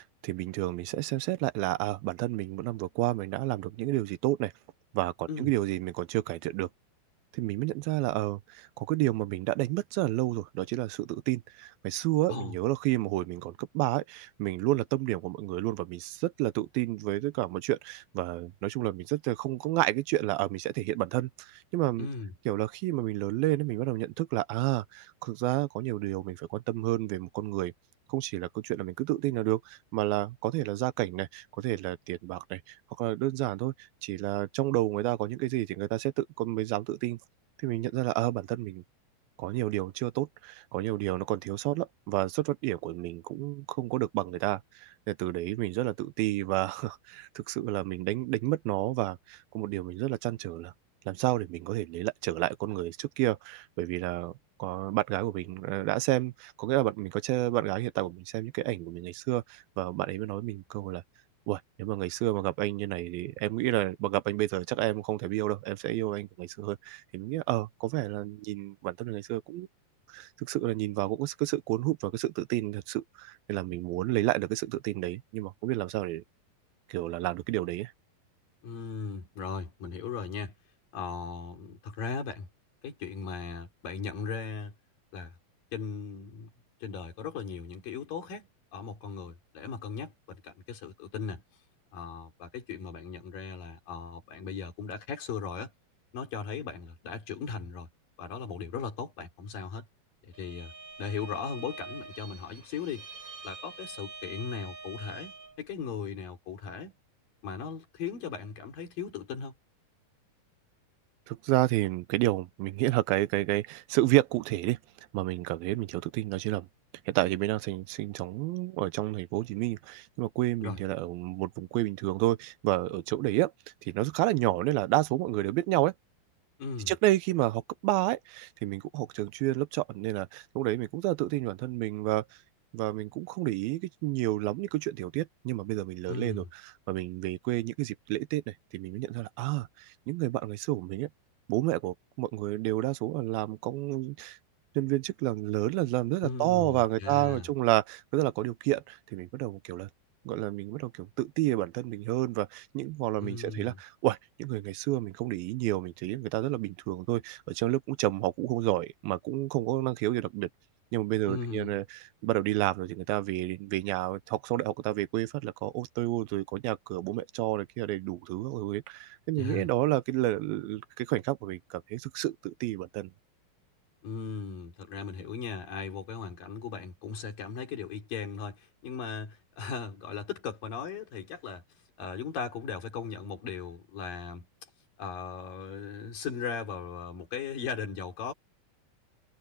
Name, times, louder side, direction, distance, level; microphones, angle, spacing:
voice 1, 0.2-4.5 4.9-6.7 7.3-22.1 22.5-27.7 28.1-37.2 37.6-38.8 39.4-50.7 51.1-54.3 54.6-61.0 61.5-69.7 70.1-76.2 76.9-77.9 111.3-114.8 115.1-116.7 117.1-123.5 123.8-125.9 126.9-132.2 132.7-141.1 141.5-144.4 144.8-149.9 150.3-160.5 160.9-173.1, right 17 dB, 85° right, 2.6 m, -30 dB
voice 2, 22.0-22.3 78.6-80.5 80.9-82.5 82.8-84.7 85.1-85.3 85.7-86.5 86.8-88.5 88.7-91.4 91.9-95.7 96.1-97.9 98.2-99.9 100.2-100.7 101.0-103.1 103.4-105.3 105.6-106.9 107.4-109.5 120.6-120.8 126.6-126.9 136.1-136.5 146.2-147.5 153.2-153.8 161.3-161.8 169.4-169.6 174.0-181.6 182.0-184.5 185.0-188.3, left 6 dB, 70° left, 5.2 m, -37 dB
Bowed string instrument, 100.3-105.6, right 4 dB, 40° right, 5.8 m, -45 dB
omnidirectional pair, 4.1 m